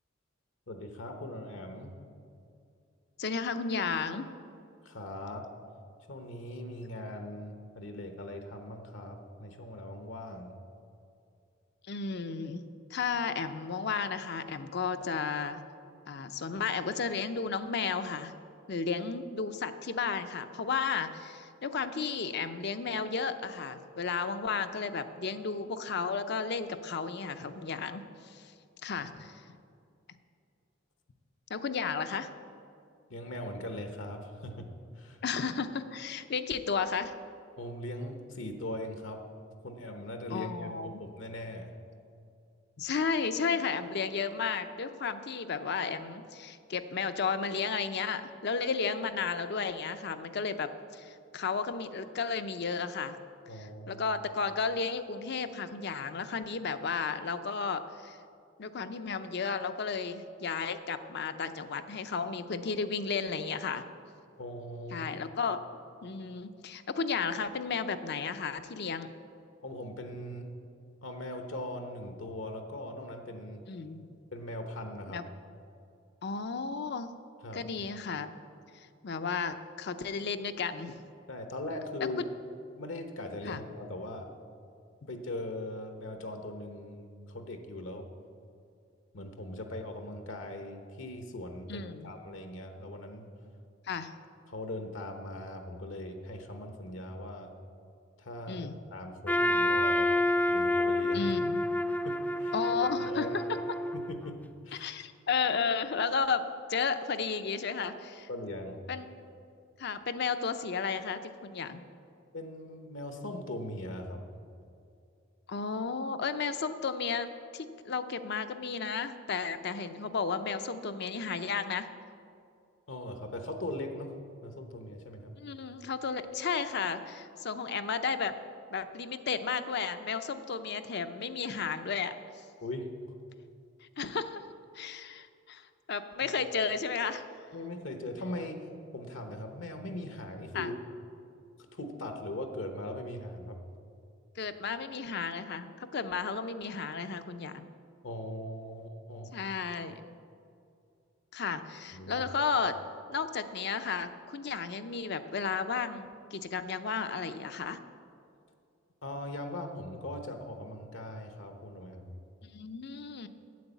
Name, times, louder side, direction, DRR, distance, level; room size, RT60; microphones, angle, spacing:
voice 1, 0.7-1.9 4.8-5.5 6.1-10.6 33.1-34.7 35.0-35.2 37.6-39.2 39.6-41.7 53.5-54.1 64.4-65.1 69.6-70.5 71.0-73.6 74.3-75.2 77.4-77.6 81.3-82.2 82.8-84.3 85.1-88.1 89.1-93.3 94.5-97.5 98.2-100.2 100.5-101.3 102.0-102.5 103.0-103.4 103.9-104.4 104.7-104.9 108.3-108.9 112.3-114.2 122.9-124.1 124.4-125.3 132.6-132.9 136.2-136.3 137.5-138.6 138.9-140.8 141.7-143.6 148.0-149.4 151.9-152.3 159.0-162.2, left 1 dB, 75° left, 5 dB, 1.0 m, -40 dB
voice 2, 3.2-4.3 11.9-15.6 16.1-18.3 18.7-28.5 28.8-29.4 31.5-32.3 35.2-37.1 40.3-41.0 42.8-53.2 53.5-58.2 58.6-63.8 64.9-65.6 66.0-69.1 73.7-74.1 75.1-75.2 76.2-77.1 77.5-78.3 78.7-81.0 82.2-82.3 83.5-83.6 91.7-92.1 93.9-94.1 98.5-98.8 101.1-101.6 102.5-103.3 104.7-107.9 108.9-109.1 109.8-111.8 115.5-121.9 125.4-128.3 128.7-132.2 134.0-134.4 134.7-137.2 140.5-140.7 144.4-147.7 149.3-150.1 151.3-152.8 153.1-157.8 162.4-163.3, left 5 dB, 60° left, 10 dB, 0.6 m, -33 dB
Trumpet, 99.3-104.3, left 1 dB, 10° left, 0.3 m, -29 dB
9.4 x 7.8 x 8.2 m, 2.4 s
head